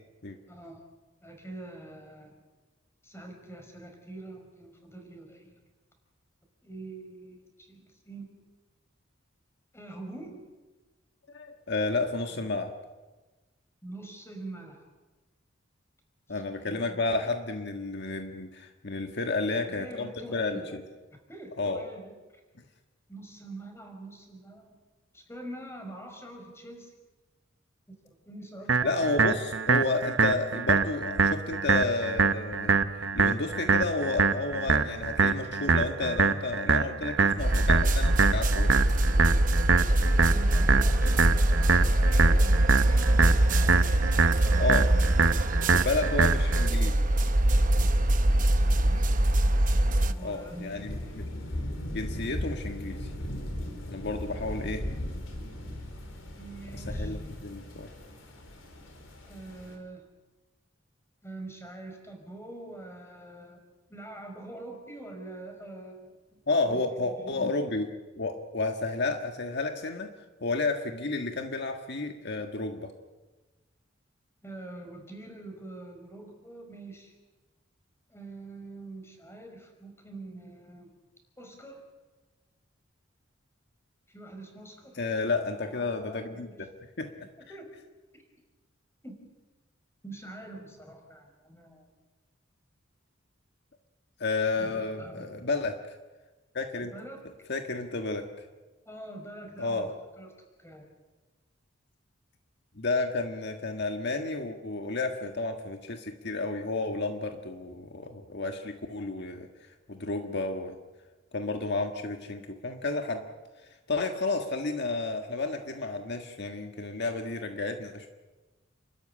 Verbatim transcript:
إيه. اه بعد كده سألت أسئلة كتيرة كان فاضل لي قليل. ايه تشيل سين آه هجوم آه لا، في نص الملعب. نص الملعب. انا بكلمك بقى على حد من ال... من ال... من الفرقه اللي هي كانت تمام افضل فرقه تقل. لتشيلسي. اه. تمام. نص الملعب نص الملعب. المشكلة إن أنا ما بعرفش أوي في تشيلسي. سألتني سؤال لا صعب. هو بص، هو انت برضو شفت انت آه، ليفاندوسكي كده، هو هو يعني هتلاقيه مشهور. لو انت لو انت لو انا قلت لك اسمه هتلاقي هتلاقي نفسك عارفه. اه، خد بالك هو مش انجليزي. اه يعني م- جنسيته مش انجليزي. انا برضو بحاول ايه اسهل لك ماشي. الدنيا شويه. آه آه مش عارف. طب هو آه لاعب هو أوروبي ولا آه اه هو أوروبي هو هو إنجليزي؟ اوروبي، و- وهسهلها هسهلها لك سنه. هو لعب في الجيل اللي كان بيلعب فيه آه، دروجبا. آه وجيل دروجبا. ماشي. آه مش عارف. ممكن آه أوسكار. في واحد اسمه أوسكار. آه لا، انت كده ده, ده جديد ده. مش عارف بصراحة يعني أنا. آه بلك. فاكر انت بلد. فاكر انت بلك. اه بلد ده اه اه افتكرته فعلا. ده كان كان الماني، و- ولعب في طبعا في تشيلسي كتير قوي، هو ولامبرد و- واشلي كول و- ودروجبا، وكان برضو معاهم تشيفتشينكي، وكان كذا حد. طيب خلاص، خلينا احنا بقالنا كتير ما قعدناش، يعني يمكن اللعبة دي رجعتنا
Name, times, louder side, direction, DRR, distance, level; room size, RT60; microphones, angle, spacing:
voice 1, 0.5-0.8 1.2-2.4 3.0-5.5 6.6-8.3 9.7-10.4 13.8-14.8 16.3-17.1 19.4-20.9 21.1-22.1 23.1-24.8 25.1-26.9 28.0-28.9 40.1-43.8 44.1-45.2 48.4-49.1 50.0-51.2 54.3-54.4 56.3-57.2 59.2-60.1 61.2-66.1 66.6-67.5 74.4-77.1 78.1-80.9 81.4-81.8 84.1-85.0 85.7-86.7 87.5-87.7 89.0-89.2 90.0-91.8 94.6-95.5 96.9-97.3 98.9-100.3 100.6-100.9, right 2 dB, 15° left, 4 dB, 5.3 m, -45 dB
voice 2, 11.3-12.7 16.3-20.8 21.6-21.8 28.8-32.8 33.1-39.0 44.6-44.9 45.7-47.0 50.2-51.4 51.9-53.1 53.9-54.8 56.9-57.9 66.5-67.9 68.1-70.1 70.4-72.9 85.0-86.7 87.0-87.3 94.2-95.8 96.5-96.9 97.5-98.2 99.6-99.9 102.7-109.5 109.9-110.7 111.3-113.2 113.9-118.1, left 3 dB, 60° left, 5 dB, 1.6 m, -31 dB
sound 1, 28.7-46.7, right 4 dB, 70° right, 1.0 m, -25 dB
sound 2, 37.4-50.1, right 1 dB, 45° right, 0.9 m, -23 dB
sound 3, 41.5-59.8, left 1 dB, 90° left, 4.9 m, -40 dB
30.0 x 13.5 x 10.0 m, 1.2 s
head